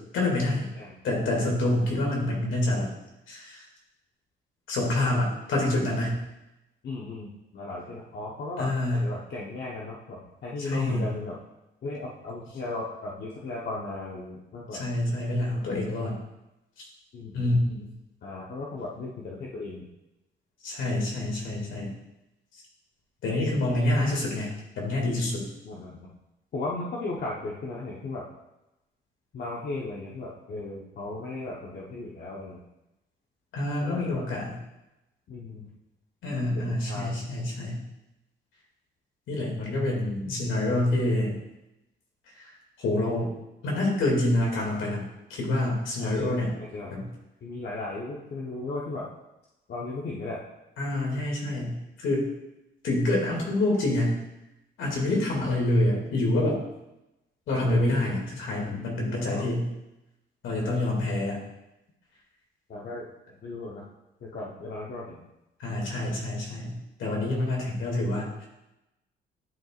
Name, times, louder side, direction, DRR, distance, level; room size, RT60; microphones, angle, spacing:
voice 1, 0.1-0.7 1.0-2.9 3.3-3.6 4.7-6.1 8.6-9.0 10.6-11.0 14.8-16.2 16.8-16.9 17.3-17.9 20.6-21.9 23.2-25.4 33.5-34.5 36.2-37.8 39.3-41.3 42.3-42.5 42.8-43.3 43.6-45.0 45.3-46.5 46.9-47.0 50.8-52.3 52.8-54.1 54.8-56.6 57.5-59.7 60.4-61.4 65.6-68.5, left 1 dB, 75° left, -2 dB, 2.4 m, -27 dB
voice 2, 0.7-1.1 6.8-11.4 11.8-14.9 17.1-17.6 18.2-19.9 24.0-24.2 25.6-26.1 26.5-28.3 29.3-32.6 33.8-34.3 35.3-35.7 36.5-37.3 46.0-46.9 47.4-49.0 49.7-50.4 57.6-57.9 59.0-59.4 60.6-61.1 62.7-63.1 63.4-63.8 64.2-65.2, left 2 dB, 55° left, -4 dB, 1.1 m, -36 dB
11.0 x 4.7 x 2.5 m, 0.94 s
cardioid pair, 90°, 20 cm